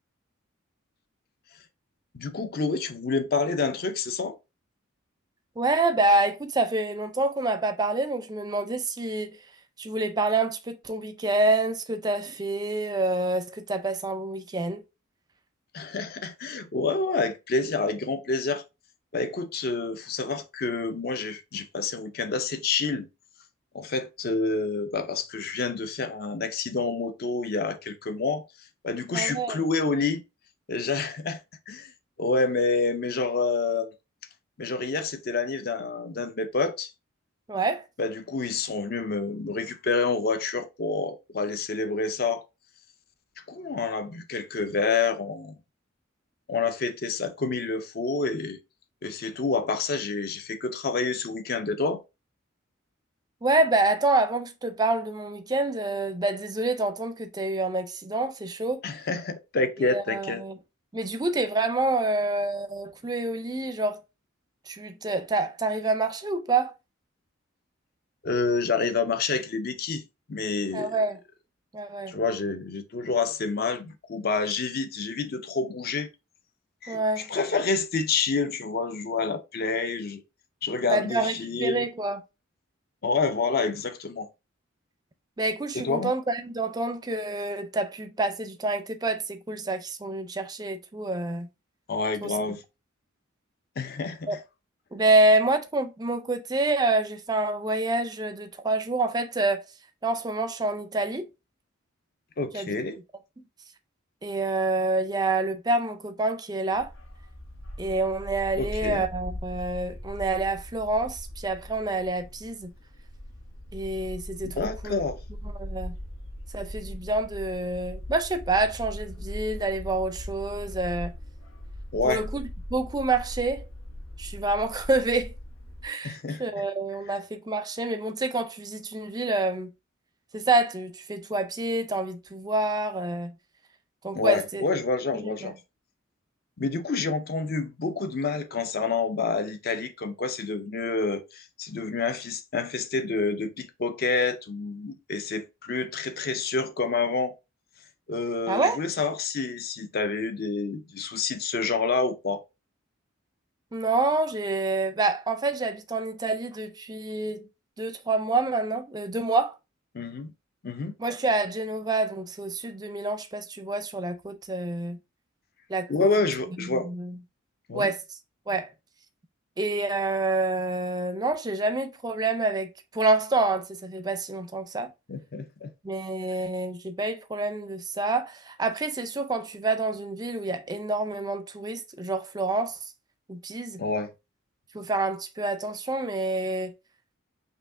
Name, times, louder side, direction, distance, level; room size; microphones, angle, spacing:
voice 1, 2.1-4.3 15.7-18.6 19.1-23.1 23.7-28.4 28.8-30.2 30.7-31.4 31.7-31.9 32.2-33.9 34.6-36.9 38.0-42.4 43.5-45.6 46.5-48.6 49.0-52.0 58.8-60.4 68.2-70.0 70.3-70.9 72.1-76.1 76.8-80.2 80.6-81.9 83.0-84.3 85.7-86.1 91.9-92.6 93.8-94.4 102.4-103.0 108.6-109.0 114.4-115.2 121.9-122.2 126.0-126.6 134.1-135.5 136.6-147.3 148.1-152.4 159.9-160.3 160.6-160.9 165.9-166.9 167.7-167.9 175.1-175.7 183.8-184.1, left 4 dB, 50° left, 0.5 m, -28 dB
voice 2, 5.6-9.4 9.8-14.8 29.1-29.6 37.5-37.8 53.4-58.8 59.8-60.6 60.9-64.0 64.7-66.7 70.7-71.2 71.7-72.2 76.9-77.3 80.9-82.2 85.4-91.5 92.2-92.4 94.3-94.4 94.9-99.6 100.0-101.3 102.5-102.7 104.2-106.9 107.8-112.7 113.7-115.0 115.5-115.9 116.5-121.1 122.0-123.7 124.2-125.3 125.8-129.7 130.3-133.3 134.0-134.6 135.2-135.5 148.5-148.8 153.7-157.5 157.8-159.6 161.0-165.0 165.7-166.2 166.6-167.2 167.7-168.0 168.5-168.7 169.6-174.9 175.8-182.9 183.3-183.8 184.7-186.7, right 2 dB, 20° right, 0.5 m, -27 dB
Bark, 106.7-125.9, equal, 80° left, 1.0 m, -39 dB
5.6 x 2.7 x 2.6 m
head